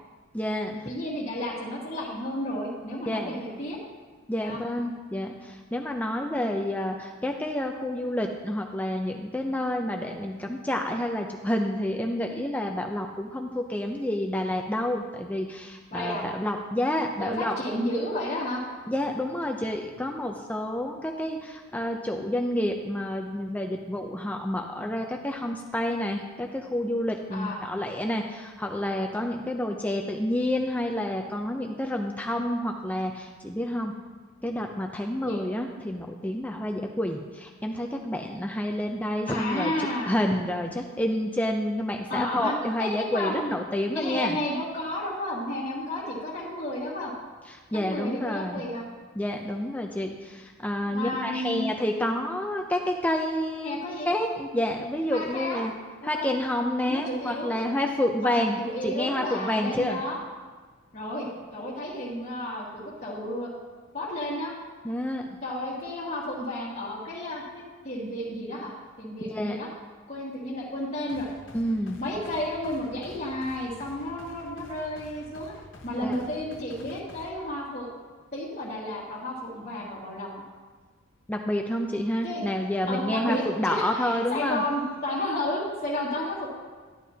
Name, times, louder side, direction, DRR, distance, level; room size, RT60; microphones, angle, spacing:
voice 1, 0.3-0.9 3.1-3.4 4.3-17.5 18.9-33.9 34.4-39.7 40.1-44.4 47.5-48.7 49.2-53.8 54.0-55.7 56.0-60.0 64.8-65.4 69.2-69.6 71.5-72.0 76.0-76.2 81.3-84.6, left 1 dB, 5° left, 2 dB, 0.4 m, -29 dB
voice 2, 0.9-3.8 4.4-4.6 15.9-16.2 17.2-18.6 27.3-27.6 35.2-35.4 39.3-40.2 42.1-43.5 43.9-47.1 47.7-48.8 50.9-51.8 53.6-54.1 55.1-55.6 56.0-56.3 56.9-57.5 58.2-60.2 60.9-63.5 63.9-64.5 65.4-69.7 70.1-71.3 72.0-75.5 75.8-77.9 78.3-80.3 82.2-82.4 82.9-86.5, left 1 dB, 30° left, -8 dB, 1.7 m, -32 dB
sound 1, 71.1-77.3, left 2 dB, 55° left, 0.9 m, -48 dB
11.0 x 11.0 x 2.8 m, 1.4 s
head